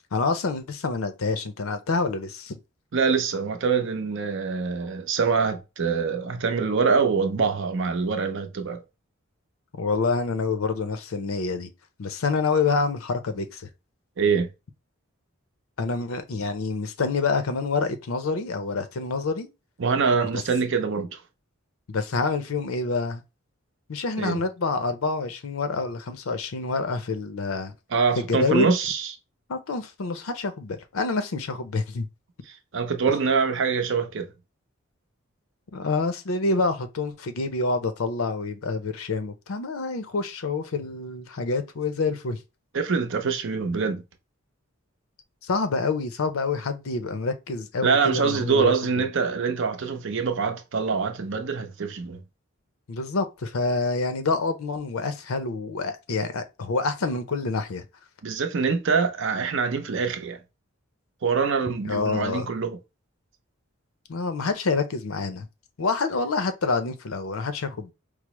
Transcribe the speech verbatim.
انا اصلا لسه ما نقلتهاش، انت نقلتها ولا لسه؟ لا لسه معتمد ان آه، سما هت آه، هتعمل الورقة واطبعها مع الورقة اللي هتبقى. والله انا ناوي برضو نفس النية دي، بس انا ناوي بقى اعمل حركة بيكسل. ايه. انا م- يعني مستني بقى كمان ورقة نظري او ورقتين نظري. وانا مستني بس كده برضو. بس هعمل فيهم ايه بقى؟ مش احنا ايه. هنطبع اربعة وعشرين ورقة ولا خمسة وعشرين ورقة في ال- اه، في حطهم في الجداول. النص. حطهم في النص، محدش هياخد باله، انا نفسي مش هاخد بالي. انا كنت برضه ناوي اعمل حاجة شبه كده. اصل ليه بقى احطهم في جيبي واقعد اطلع ويبقى برشام وبتاع، ما يخش اهو في الحاجات وزي الفل. افرض اتقفشت بيهم بجد. صعب قوي، صعب قوي حد يبقى مركز لا قوي لا، مش كده ان قصدي هو دول، قصدي ان ياخد. انت ان انت لو حطيتهم في جيبك وقعدت تطلع وقعدت تبدل هتتقفش بيهم. بالظبط، فيعني ده اضمن واسهل، ويعني هو احسن من كل ناحية. بالذات ان انت احنا قاعدين في الاخر يعني، ورانا الم- بيبقوا المعيدين اه كلهم. اه، ما حدش هيركز معانا. واحد والله حتى لو قاعدين في الاول ما حدش هياخد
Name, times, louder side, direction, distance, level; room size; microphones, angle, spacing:
voice 1, 0.1-2.6 9.8-11.7 12.0-13.7 15.8-19.5 21.9-23.2 23.9-27.7 28.3-28.7 29.5-32.1 35.7-42.4 45.4-49.1 52.9-57.8 61.8-62.5 64.1-65.5 65.8-67.9, left 3 dB, 85° left, 0.6 m, -27 dB
voice 2, 2.9-8.8 14.2-14.5 19.8-21.2 24.2-24.4 27.9-29.1 32.7-34.3 42.7-44.0 47.8-52.2 58.2-60.4 61.2-62.8, right 5 dB, 60° right, 0.6 m, -24 dB
4.7 x 2.0 x 3.0 m
head